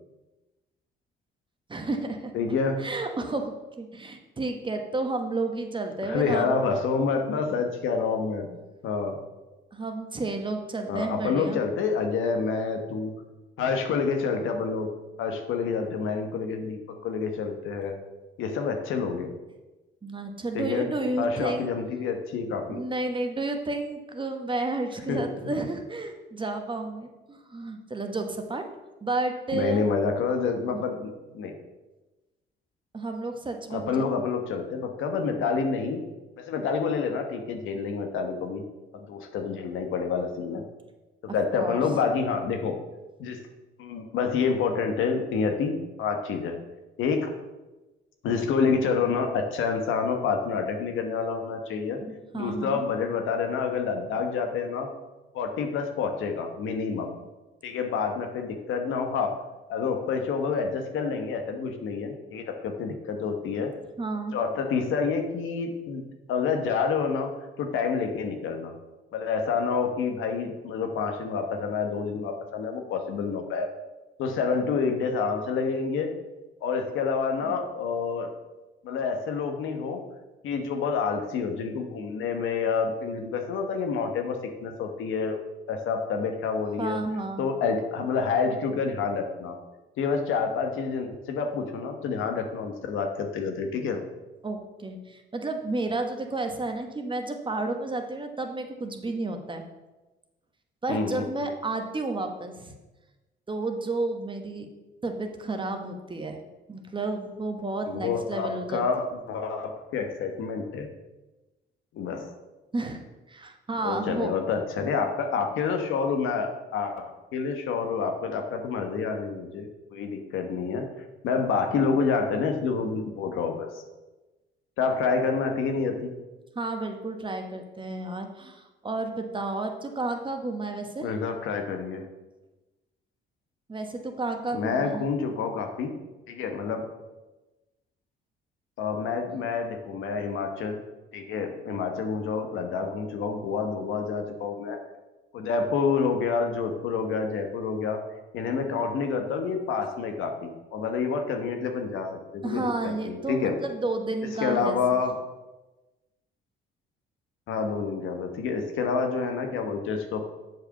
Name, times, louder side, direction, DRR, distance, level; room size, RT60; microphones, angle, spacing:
voice 1, 1.7-2.3 2.8-6.6 8.4-8.6 9.7-11.6 20.0-21.7 22.7-28.7 29.0-29.9 30.7-30.9 32.9-34.0 41.6-41.8 52.0-52.8 64.0-64.4 77.4-77.5 86.8-87.5 94.4-99.6 100.8-102.7 103.5-104.7 105.0-106.4 106.7-108.8 112.7-114.3 126.5-131.1 133.7-135.0 152.4-155.0, right 2 dB, 25° right, 5 dB, 1.2 m, -31 dB
voice 2, 2.3-2.8 6.0-8.5 8.8-9.2 10.9-13.1 13.6-14.9 15.2-18.0 18.4-19.3 20.5-20.9 21.2-22.8 25.1-25.2 29.5-31.6 33.7-36.0 36.4-38.6 38.9-40.6 41.2-42.8 43.2-43.4 43.8-46.6 47.0-47.3 48.2-52.0 52.3-54.9 55.3-57.1 57.6-59.4 59.7-63.7 64.3-66.0 66.3-67.3 67.6-68.7 69.1-73.7 74.2-76.1 76.6-78.3 78.8-80.0 80.4-85.4 85.7-87.0 87.4-89.6 90.0-94.0 100.9-101.5 107.9-110.9 111.9-112.3 113.8-117.0 117.3-120.9 121.2-123.8 124.8-126.1 131.0-132.0 134.5-135.9 136.3-136.8 138.8-140.8 141.1-144.8 145.3-148.0 148.3-153.6 154.4-155.2 157.5-160.2, left 5 dB, 85° left, 5 dB, 1.2 m, -28 dB
7.6 x 4.8 x 7.0 m, 1.1 s
cardioid pair, 90°, 20 cm